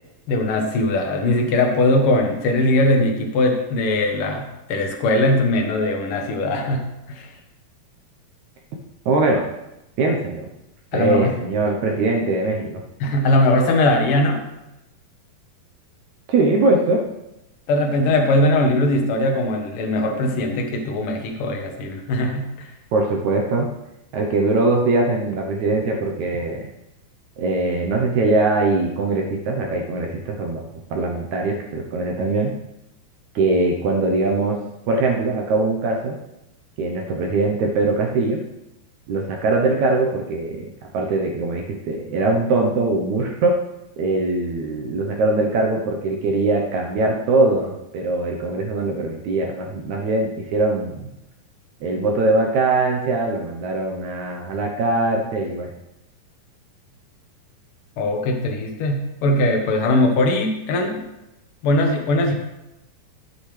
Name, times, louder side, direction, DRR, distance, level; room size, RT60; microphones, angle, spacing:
voice 1, 0.3-7.3 10.9-11.3 13.0-14.4 17.7-22.7 58.0-61.0 61.6-62.3, left 1 dB, 60° left, 2 dB, 1.5 m, -20 dB
voice 2, 9.1-9.5 10.0-10.5 10.9-12.8 16.3-17.0 22.9-23.7 24.1-26.6 27.4-30.6 30.9-32.5 33.4-34.6 34.9-36.2 36.8-38.4 39.1-40.7 40.9-43.5 44.0-51.1 51.8-55.7, right 2 dB, 70° right, 0 dB, 2.0 m, -21 dB
12.0 x 8.2 x 3.3 m, 0.90 s
omnidirectional pair, 4.2 m